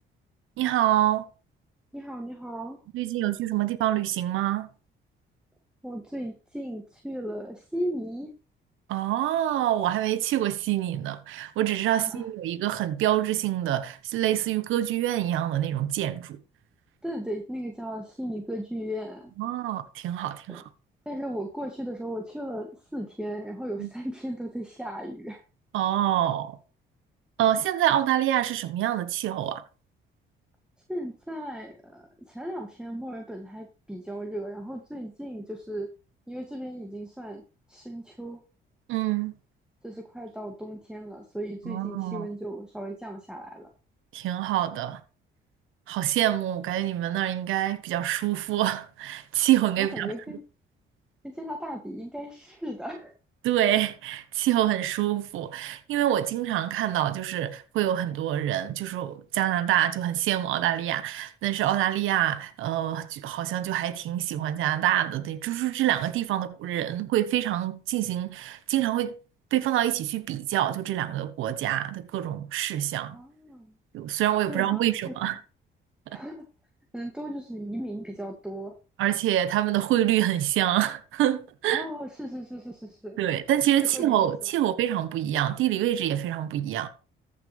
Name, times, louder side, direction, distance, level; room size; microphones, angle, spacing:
voice 1, 0.6-1.3 2.9-4.7 8.9-16.4 19.4-20.6 23.8-23.9 25.7-26.6 27.4-29.6 38.9-39.3 41.7-42.3 44.1-45.0 45.9-50.1 53.4-69.1 69.5-73.2 73.9-75.4 76.1-76.2 79.0-81.8 83.2-86.9, right 12 dB, 90° right, 1.2 m, -26 dB
voice 2, 1.9-2.8 5.8-8.3 11.9-12.3 17.0-19.3 20.5-20.6 21.1-25.4 30.9-35.9 36.3-37.4 37.7-38.4 39.8-43.7 49.8-50.4 51.2-53.1 73.1-73.8 74.5-75.4 76.1-76.5 76.9-78.8 81.7-83.2 83.8-84.5, equal, 5° right, 2.2 m, -36 dB
14.0 x 7.0 x 3.3 m
cardioid pair, 90°, 20 cm